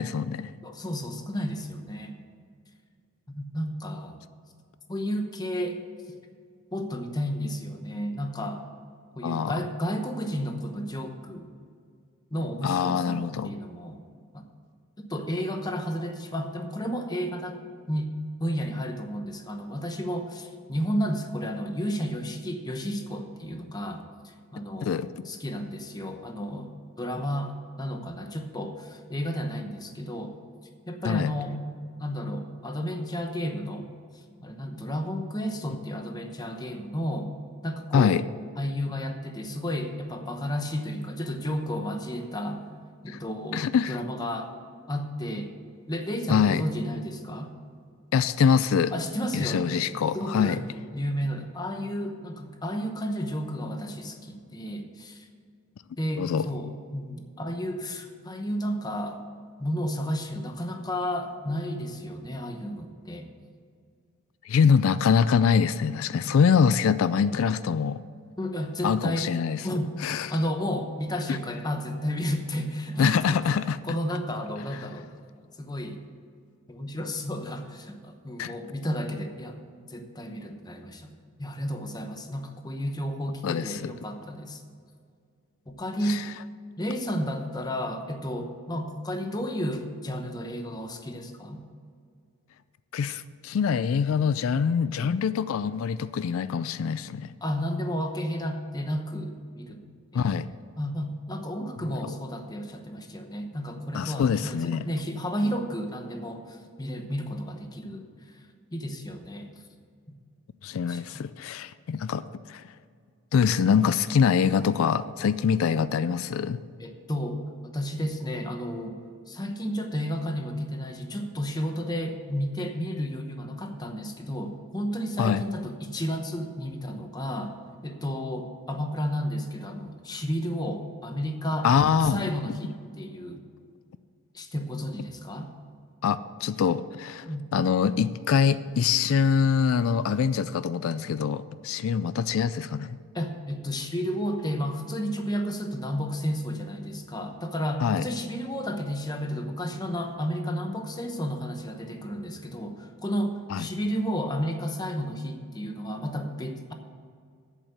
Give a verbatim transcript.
ですもんね。そうそう、少ないですよね。なんか、こういう系、もっと見たいんですよね。なんか、こういう外、あ外国人のこのジョークの面白あ、ああ、なるさっていうほど。のも、まあ、ちょっと映画から外れてしまっても、これも映画だに分野に入ると思うんですが、あの、私も日本なんですけど、これ、あの、勇者ヨシヒ、ヨシヒコっていうのが、あの、好うきなんですよ。あの、ドラマなのかな、ちょっと映画ではないんですけど、やっぱりあはい。の、なんだろう、アドベンチャーゲームの、あれなんドラゴンクエストっていうアドベンチャーゲームの、なんかこはい。う、俳優がやってて、すごいやっぱバカらしいというか、ちょっとジョークを交えた、えっと、ドラマがあって、レ、レイさんごはい。い存知ないですか？や、知ってまあ、す。知ってますよ吉田ね。義彦。すごくはい。有名なので、ああいう、なんか、ああいう感じのジョークが私好きで、で、どうぞ。そう、うん、ああいう、ああいうなんか、ものを探してるなかなかないですよね、ああいうのって。いうのなかなかないですね。確かに。そういうのが好きだったらマインクラフトもうん、いや合うかもしれ絶対、ないです。うん。あの、もう見た瞬間に、あ、絶対見るって、あの、このなんか、あの、なんだろう、すごい面白そうな、うん、もう見ただけで、いや、絶対見るってなりました。いや、ありがとうございます。なんかこういう情報を聞けそうです。てよかったです。他に、レイさんだったら、えっと、まあ、他にどういうジャンルの映画がお好きですか？僕好きな映画のジャン、ジャンルとかあんまり特にないかもしれないですね。あ、何でも分け隔ってなく見るっていう。はい。あ、まあ、なんか音楽もそうだっておっしゃってましたよね。なんかこれあ、そうでは、すね。ね、ひ幅広く何でも見れる、見ることができる。いいですよね。かもしれないです。えなんか、どうですなんか好きな映画とか、最近見た映画ってあります？えっと、私ですね、あの、最近ちょっと映画館にも行けてないし、ちょっと仕事で見て、見れる余裕がなかったんですけど、本当に最はい。近だといちがつに見たのが、えっと、アマプラなんですけど、あの、シビル王、アメリカあ最後の日っていう、知ってご存知ですか？あ、あ、ちょっと、うん。あの、一回、一瞬、あの、アベンジャーズかと思ったんですけど、シミのまた違うやつですかね。え、えっと、シビル王って、まあ、普通に直訳すると南北戦争じゃないですか。だから、はい。普通にシビル王だけで調べると、昔のなアメリカ南北戦争の話が出てくるんですけど、このはい。シビル王アメリカ最後の日っていうのは、また別、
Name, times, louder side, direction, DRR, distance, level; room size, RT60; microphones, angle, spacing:
voice 1, 0.0-0.6 9.2-9.6 12.6-13.5 24.8-25.1 31.0-31.3 37.9-38.2 43.1-43.2 43.5-44.0 46.3-46.6 48.1-48.9 49.3-50.6 56.2-56.5 64.4-68.0 68.8-69.6 70.0-70.3 71.3-71.4 73.0-73.8 78.4-78.5 83.4-83.9 86.1-86.2 92.9-97.4 100.1-100.5 102.0-102.1 103.9-104.9 110.6-112.7 113.3-116.6 125.2-125.4 131.6-132.3 136.0-143.0 147.8-148.1 153.5-153.7, left 7 dB, 85° left, 15 dB, 0.3 m, -24 dB
voice 2, 0.6-2.1 3.4-4.2 4.9-5.8 6.7-8.7 9.2-11.5 12.3-14.0 14.3-14.4 15.0-17.6 17.9-18.1 18.4-26.7 27.0-30.4 30.9-31.6 32.0-33.9 34.4-37.3 37.6-38.2 38.6-42.7 43.0-44.5 44.9-45.5 45.9-47.5 48.9-49.8 50.1-50.6 50.9-55.3 56.0-59.2 59.6-63.3 66.3-66.4 68.4-69.3 69.6-69.9 70.3-73.6 73.8-75.1 75.6-76.0 76.7-79.6 79.9-81.1 81.4-84.6 85.7-86.3 86.8-91.6 94.9-95.1 97.4-99.8 100.1-100.3 100.8-108.1 108.3-108.4 108.7-109.5 110.9-111.0 116.8-119.0 119.3-127.5 127.8-131.7 132.0-133.4 134.3-135.5 137.3-137.5 143.1-156.7, equal, 20° left, 5 dB, 0.9 m, -32 dB
8.1 x 7.3 x 8.0 m, 2.2 s
head